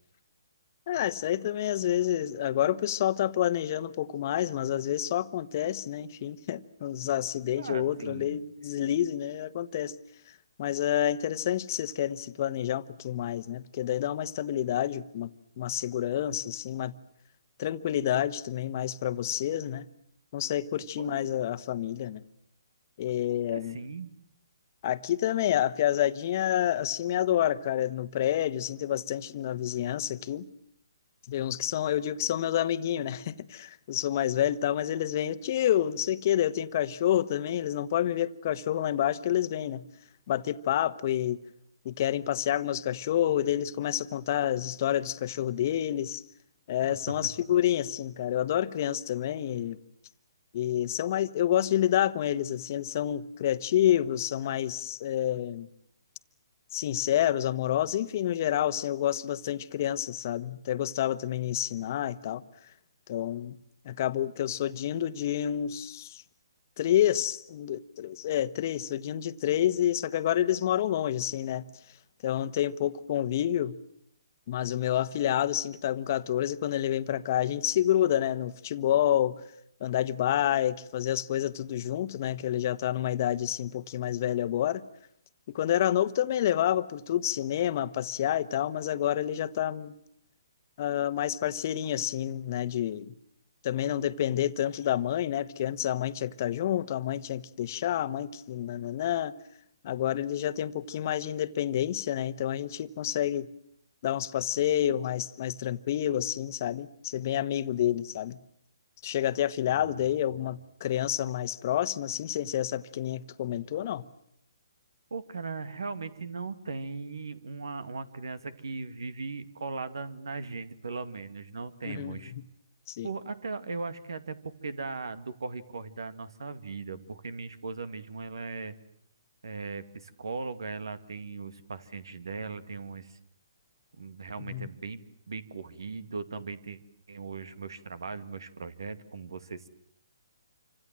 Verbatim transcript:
Ah, isso aí também às vezes. Agora o pessoal tá planejando um pouco mais, mas às vezes só acontece, né? Enfim, uns acidentes ou Ah, outro sim. ali, deslize, né? Acontece. Mas é interessante que vocês querem se planejar um pouquinho mais, né? Porque daí dá uma estabilidade, uma, uma segurança, assim, uma tranquilidade também mais para vocês, né? Consegue curtir mais a, a família, né? Sim. Aqui também, a piazadinha, assim, me adora, cara. No prédio, assim, tem bastante na vizinhança aqui. Tem uns que são, eu digo que são meus amiguinhos, né? Eu sou mais velho e tal, mas eles vêm, tio, não sei o quê, daí eu tenho cachorro também, eles não podem me ver com o cachorro lá embaixo que eles vêm, né? Bater papo e, e querem passear com meus cachorros, e daí eles começam a contar as histórias dos cachorros deles. É, são as figurinhas, assim, cara. Eu adoro criança também e, e são mais, eu gosto de lidar com eles, assim, eles são criativos, são mais é, sinceros, amorosos, enfim, no geral, assim, eu gosto bastante de criança, sabe? Até gostava também de ensinar e tal. Então, acabo que eu sou dindo de uns três, um, dois, três, é, três, sou dindo de três, e só que agora eles moram longe, assim, né? Então, tem pouco convívio, mas o meu afilhado, assim, que tá com quatorze, quando ele vem para cá, a gente se gruda, né? No futebol, andar de bike, fazer as coisas tudo junto, né? Que ele já tá numa idade, assim, um pouquinho mais velho agora. E quando era novo também levava por tudo, cinema, passear e tal, mas agora ele já tá uh, mais parceirinho, assim, né? De também não depender tanto da mãe, né? Porque antes a mãe tinha que estar junto, a mãe tinha que deixar, a mãe que nananã. Agora ele já tem um pouquinho mais de independência, né? Então a gente consegue dar uns passeios mais, mais tranquilo, assim, sabe? Ser bem amigo dele, sabe? Chega a ter afilhado daí, alguma criança mais próxima, assim, sem ser essa pequenininha que tu comentou, ou não? Pô, cara, realmente não tem uma, uma criança que vive colada na gente, pelo menos. Não temos. Uhum. Sim. Por, até, eu acho que é até porque da, do corre-corre da nossa vida. Porque minha esposa mesmo, ela é, é psicóloga, ela tem os pacientes dela, tem uns. Realmente é Uhum. bem, bem corrido. Eu também tenho os meus trabalhos, meus projetos, como vocês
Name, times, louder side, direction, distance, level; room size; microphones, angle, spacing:
voice 1, 0.9-9.9 10.6-17.0 17.6-19.8 20.3-22.2 23.0-23.8 24.8-30.5 31.3-39.9 40.3-41.4 41.8-46.2 46.7-49.8 50.5-55.7 56.7-62.4 63.1-63.6 63.8-66.2 66.8-71.7 72.2-73.8 74.5-79.4 79.8-84.8 85.5-89.9 90.8-93.1 93.6-99.3 99.8-103.5 104.0-108.4 109.0-114.1 121.8-122.4 122.9-123.1 134.4-134.7, left 11 dB, 45° left, 1.3 m, -28 dB
voice 2, 7.6-8.4 21.0-21.1 23.5-24.1 46.8-47.1 109.7-110.0 110.3-110.4 115.1-122.3 123.0-128.8 129.4-133.2 134.0-136.8 137.1-139.7, right 4 dB, 75° right, 2.3 m, -38 dB
27.5 x 26.0 x 7.6 m
hypercardioid pair, 145°, 2 cm